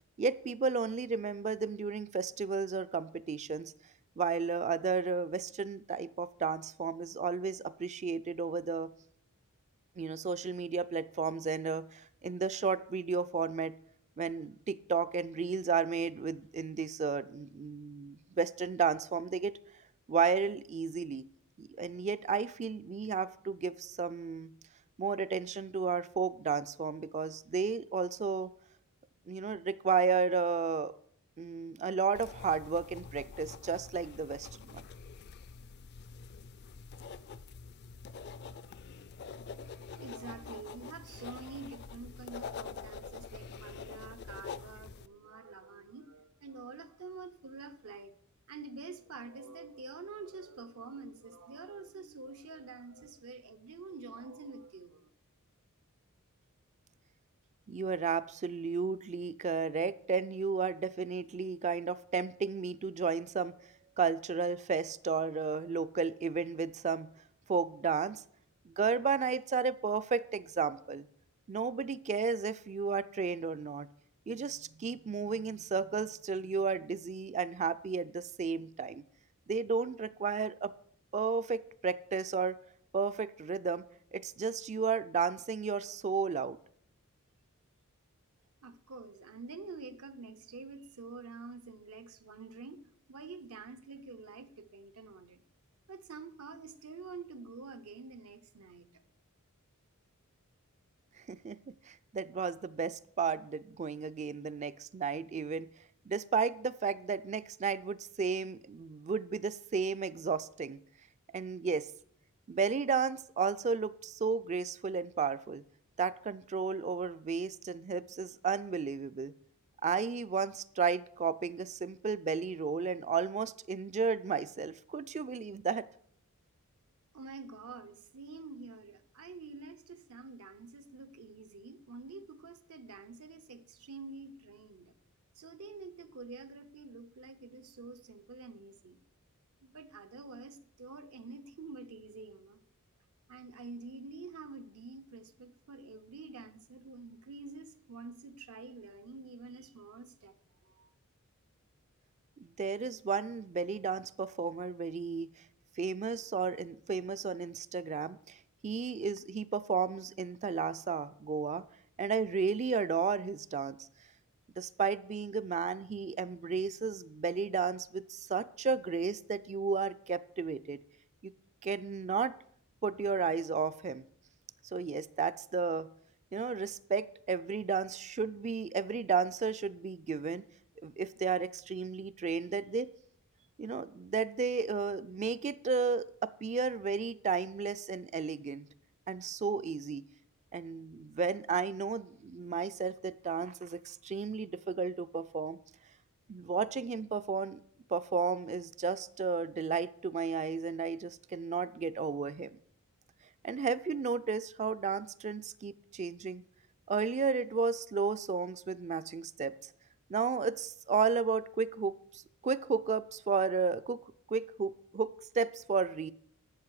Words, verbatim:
Yet people only remember them during festivals or competitions, while uh, other uh, Western type of dance form is always appreciated over the you know social media platforms and uh, in the short video format when TikTok and reels are made with in this uh, mm, Western dance form, they get viral easily. And yet I feel we have to give some more attention to our folk dance form because they also you know require uh, mm, a lot of hard work and practice just like the Western one. Exactly. We have so many different kind of folk dances like Bhangra, Karwa, Ghumar, Lavani, and all of them are full of life. And the best part is that they are not just performances, they are also social dances where everyone joins in with you. You are absolutely correct, and you are definitely kind of tempting me to join some cultural fest or uh, local event with some folk dance. Garba nights are a perfect example. Nobody cares if you are trained or not. You just keep moving in circles till you are dizzy and happy at the same time. They don't require a perfect practice or perfect rhythm, it's just you are dancing your soul out. Of course, and then you wake up next day with sore arms and legs wondering why you danced like your life depended on it. But somehow you still want to go again the next night. That was the best part, that going again the next night, even despite the fact that next night would same would be the same exhausting. And yes, belly dance also looked so graceful and powerful. That control over waist and hips is unbelievable. I once tried copying a simple belly roll and almost injured myself. Could you believe that? Oh my god, same here. I realized some dances look easy only because the dancer is extremely trained. So they make the choreography look like it is so simple and easy. But otherwise, they are anything but easy, you know. And I really have a deep respect for every dancer who increases wants to try learning even a small step. There is one belly dance performer very famous or in, famous on Instagram. He is he performs in Thalassa, Goa, and I really adore his dance. Despite being a man, he embraces belly dance with such a grace that you are captivated. You cannot put your eyes off him. So yes, that's the you know respect every dance should be every dancer should be given if if they are extremely trained, that they you know that they uh, make it uh, appear very timeless and elegant and so easy. And when I know myself that dance is extremely difficult to perform, watching him perform perform is just a delight to my eyes, and I just cannot get over him. And have you noticed how dance trends keep changing? Earlier it was slow songs with matching steps. Now it's all about quick hooks, quick hookups for uh, quick, quick hook, hook steps for reach.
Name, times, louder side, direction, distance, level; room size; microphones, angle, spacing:
voice 1, 0.2-3.7 4.2-8.9 10.0-13.7 14.2-19.5 20.1-21.2 21.6-24.5 25.0-28.5 29.3-30.9 31.4-34.9 57.7-63.5 64.0-67.1 67.5-68.2 68.7-71.1 71.5-73.9 74.3-79.0 79.5-80.7 81.1-82.6 82.9-83.8 84.1-86.6 101.3-101.6 101.9-105.7 106.1-110.8 111.3-111.9 112.5-115.6 116.0-119.3 119.8-125.9 152.4-155.3 155.8-158.4 158.6-161.6 162.0-163.8 164.6-170.8 171.2-171.3 171.6-172.3 172.8-174.0 174.7-175.9 176.3-180.4 180.8-182.9 183.6-188.7 189.1-190.0 190.5-195.6 196.3-197.6 197.9-202.6 203.4-206.4 206.9-209.5 210.1-214.0 214.3-215.1 215.4-216.1, right 5 dB, 30° right, 0.3 m, -33 dB
sound 1, 32.1-45.1, left 5 dB, 50° left, 0.4 m, -46 dB
voice 2, 40.0-48.2 48.5-55.1 88.6-92.8 93.1-95.4 95.9-99.0 127.1-134.9 135.4-139.0 139.6-142.6 143.3-150.4 150.6-150.9, right 4 dB, 75° right, 0.7 m, -47 dB
12.5 x 7.5 x 4.7 m
head